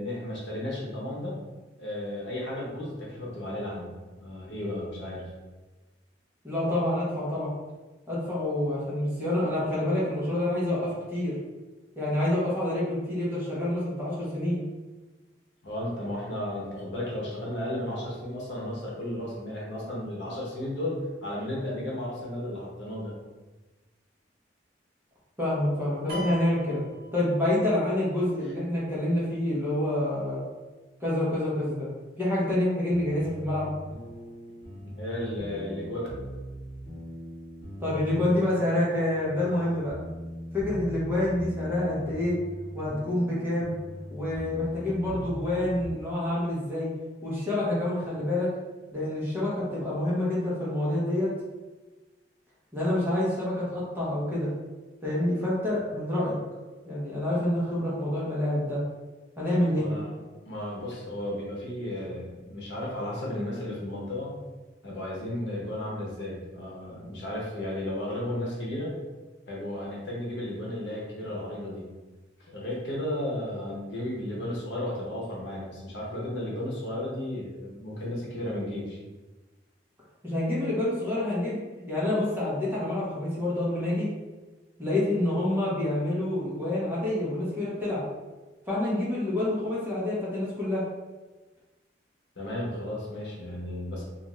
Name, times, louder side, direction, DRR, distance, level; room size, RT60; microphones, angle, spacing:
voice 1, 0.0-1.4 1.8-3.9 4.2-5.3 15.6-23.1 35.0-36.1 59.7-60.1 60.5-64.3 64.8-68.9 69.5-71.9 72.5-79.0 92.4-94.0, left 1 dB, 75° left, -4 dB, 0.8 m, -34 dB
voice 2, 6.4-7.5 8.1-11.4 12.0-14.6 25.4-26.8 27.1-30.4 31.0-31.9 32.2-33.7 37.8-40.0 40.5-42.4 42.7-43.7 44.1-46.9 47.2-48.5 48.9-51.3 52.7-54.5 55.0-56.4 56.8-58.8 59.4-59.9 80.2-81.6 81.9-84.1 84.8-88.1 88.7-90.8, left 1 dB, 10° right, -8 dB, 0.9 m, -27 dB
sound 1, 26.1-27.8, equal, 50° right, 1.1 m, -41 dB
sound 2, 32.9-45.9, equal, 75° right, 1.1 m, -40 dB
2.5 x 2.4 x 3.1 m, 1.2 s
head